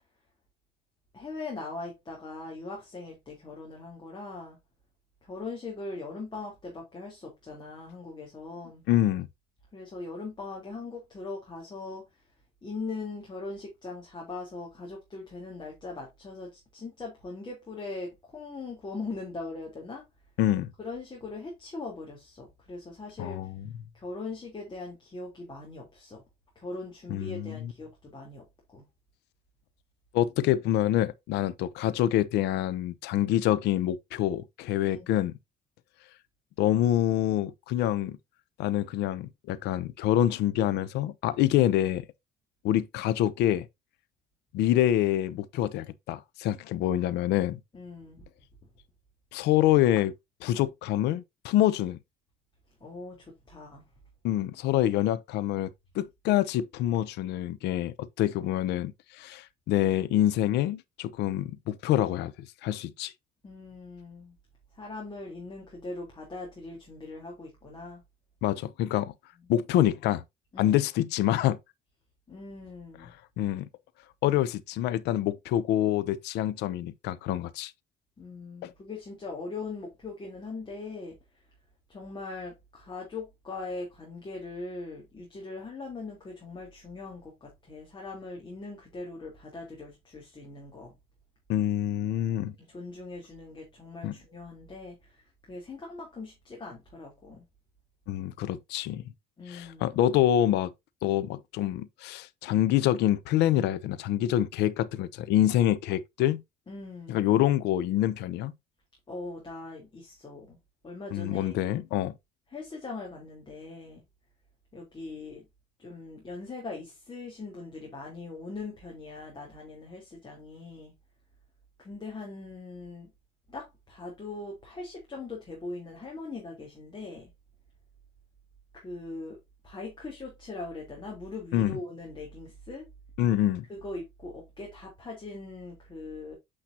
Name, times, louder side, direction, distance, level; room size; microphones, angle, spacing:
voice 1, 1.1-4.6 5.2-8.8 9.7-12.1 12.6-20.1 20.8-23.5 23.9-26.2 26.6-28.9 34.9-35.1 47.7-48.3 52.8-53.9 63.4-64.4 64.7-68.0 70.5-70.8 72.3-73.1 78.2-81.2 81.9-91.0 92.6-97.4 99.4-100.0 106.7-107.3 109.1-110.6 110.8-111.5 112.5-114.0 114.7-115.5 115.8-120.9 121.8-123.1 123.5-127.3 128.7-129.4 129.6-132.9 133.7-136.4, left 3 dB, 25° left, 3.6 m, -41 dB
voice 2, 8.9-9.3 20.4-20.7 23.2-23.7 27.1-27.7 30.1-35.3 36.6-38.2 38.6-42.0 42.6-43.7 44.5-47.6 49.3-50.1 50.4-52.0 54.2-55.7 55.9-62.3 62.6-63.1 68.4-69.1 69.5-70.2 70.6-71.6 73.4-73.7 74.2-77.7 78.6-78.7 91.5-92.5 94.0-94.1 98.1-99.0 99.5-100.7 101.0-106.4 107.1-108.5 111.1-112.1 131.5-131.8 133.2-133.7, left 12 dB, 85° left, 0.7 m, -26 dB
8.7 x 5.8 x 2.8 m
cardioid pair, 110°, 17 cm